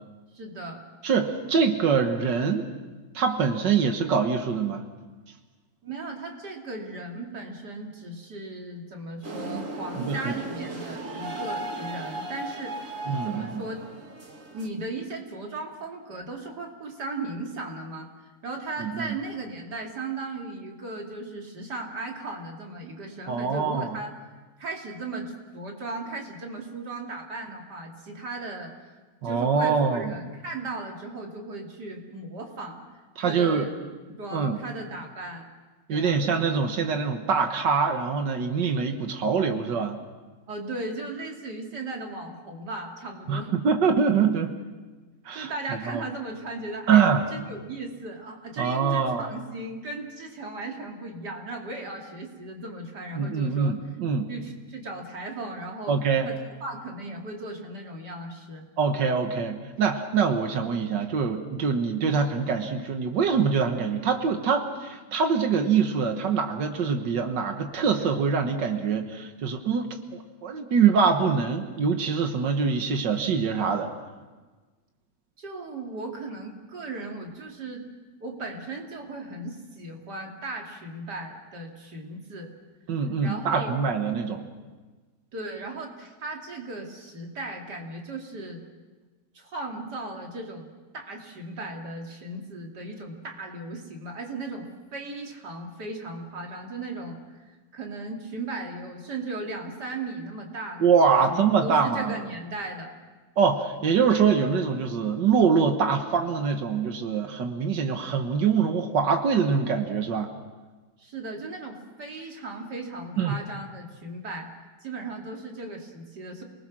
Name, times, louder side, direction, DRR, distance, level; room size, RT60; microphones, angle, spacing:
voice 1, 0.3-0.8 5.8-12.8 13.2-13.8 14.5-18.1 18.4-24.1 24.6-28.9 29.2-32.8 33.2-33.7 34.2-35.4 35.9-36.3 40.5-43.5 45.3-53.7 54.3-56.0 56.2-58.6 75.4-77.8 78.2-82.5 83.2-83.7 85.3-88.6 89.3-90.7 90.9-97.4 97.7-100.9 101.3-103.0 111.0-114.5 114.8-116.4, right 2 dB, 70° right, 1 dB, 3.3 m, -37 dB
voice 2, 1.0-2.7 3.1-4.8 10.0-10.4 13.1-13.6 18.8-19.2 23.3-24.0 29.2-30.1 33.2-33.7 34.3-34.6 35.9-40.0 43.3-44.5 45.3-45.5 45.9-46.0 46.9-47.3 48.6-49.3 53.2-54.3 55.9-56.3 58.8-73.9 82.9-84.5 100.8-102.2 103.4-110.3 113.2-113.4, right 6 dB, 85° right, 6 dB, 2.0 m, -24 dB
sound 1, 9.2-14.7, right 2 dB, 50° right, 2.2 m, -36 dB
28.0 x 20.0 x 6.2 m, 1.3 s
omnidirectional pair, 1.9 m